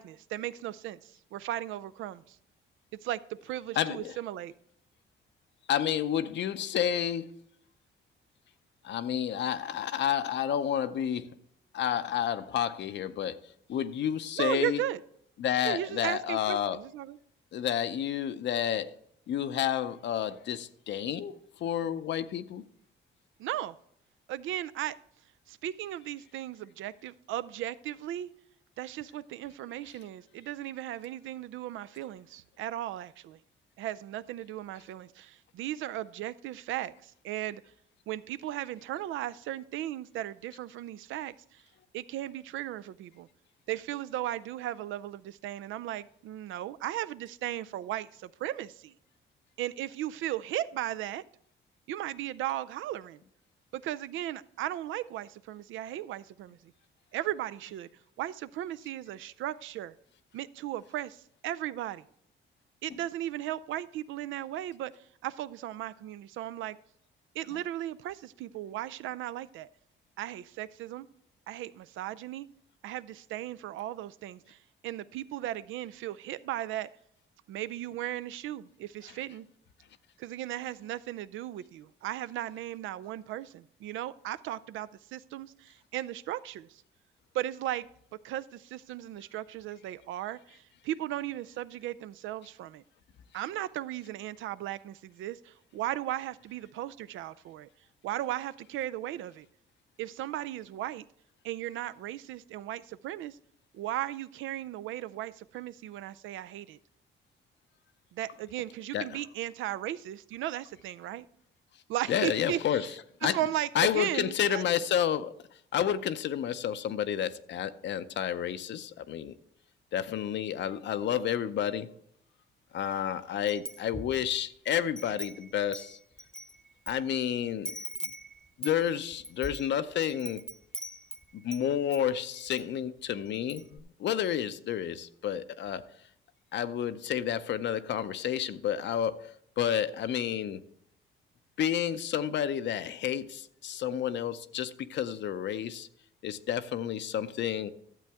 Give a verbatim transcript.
That makes no sense. We're fighting over crumbs. It's like the privilege I to mean, assimilate. I mean, would you say, I mean, I I, I don't want to be out, out of pocket here, but would you say no, you're good. that yeah, that uh, that you that you have uh, disdain for white people? No. Again, I speaking of these things objective objectively, that's just what the information is. It doesn't even have anything to do with my feelings at all, actually. It has nothing to do with my feelings. These are objective facts. And when people have internalized certain things that are different from these facts, it can be triggering for people. They feel as though I do have a level of disdain. And I'm like, no, I have a disdain for white supremacy. And if you feel hit by that, you might be a dog hollering. Because, again, I don't like white supremacy. I hate white supremacy. Everybody should. White supremacy is a structure meant to oppress everybody. It doesn't even help white people in that way, but I focus on my community. So I'm like, it literally oppresses people. Why should I not like that? I hate sexism. I hate misogyny. I have disdain for all those things. And the people that, again, feel hit by that, maybe you wearing a shoe if it's fitting. Because, again, that has nothing to do with you. I have not named not one person. You know, I've talked about the systems and the structures. But it's like, because the systems and the structures as they are, people don't even subjugate themselves from it. I'm not the reason anti-blackness exists. Why do I have to be the poster child for it? Why do I have to carry the weight of it? If somebody is white and you're not racist and white supremacist, why are you carrying the weight of white supremacy when I say I hate it? That, again, because you yeah. can be anti-racist. You know that's the thing, right? Like, yeah, yeah, of course. I, I'm like, I again, would consider myself... I would consider myself somebody that's anti-racist. I mean, definitely, I, I love everybody. Uh, I I wish everybody the best. I mean, there's there's nothing more sickening to me. Well, there is, there is, but uh, I would save that for another conversation. But I, but I mean, being somebody that hates someone else just because of their race is definitely something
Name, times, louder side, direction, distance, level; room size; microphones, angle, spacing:
voice 1, 0.0-2.4 3.0-4.5 14.4-15.0 15.6-17.2 23.4-23.8 24.3-25.0 25.5-28.3 28.8-33.4 33.8-37.6 38.1-41.6 41.9-43.3 43.7-48.9 49.6-51.2 51.9-53.2 53.7-56.7 57.1-57.9 58.2-59.9 60.3-62.0 62.8-64.9 65.2-66.8 67.3-69.7 70.2-71.1 71.5-72.5 72.8-74.6 74.8-76.9 77.5-79.5 80.2-86.8 87.3-87.9 88.2-92.8 93.3-97.7 98.0-99.5 100.0-101.1 101.4-103.4 103.7-106.8 108.1-111.3 111.9-112.6 113.2-114.6, right 13 dB, 80° right, 0.4 m, -36 dB
voice 2, 3.8-4.1 5.7-7.3 8.8-11.3 11.7-13.4 13.7-14.8 15.4-16.8 17.5-18.9 19.3-21.4 21.6-22.6 108.9-109.2 112.1-112.9 113.2-113.4 113.7-115.3 115.7-119.3 119.9-121.9 122.7-126.0 126.9-127.7 128.6-130.4 131.4-135.8 136.5-140.6 141.6-145.9 146.2-147.7, left 9 dB, 65° left, 0.6 m, -30 dB
Wind chime, 123.5-124.3 124.7-126.9 127.2-127.3 127.6-131.6 131.9-132.6 133.0-133.1 133.3-133.8, equal, 5° left, 0.7 m, -41 dB
12.0 x 7.7 x 3.5 m
cardioid pair, 90°, 20 cm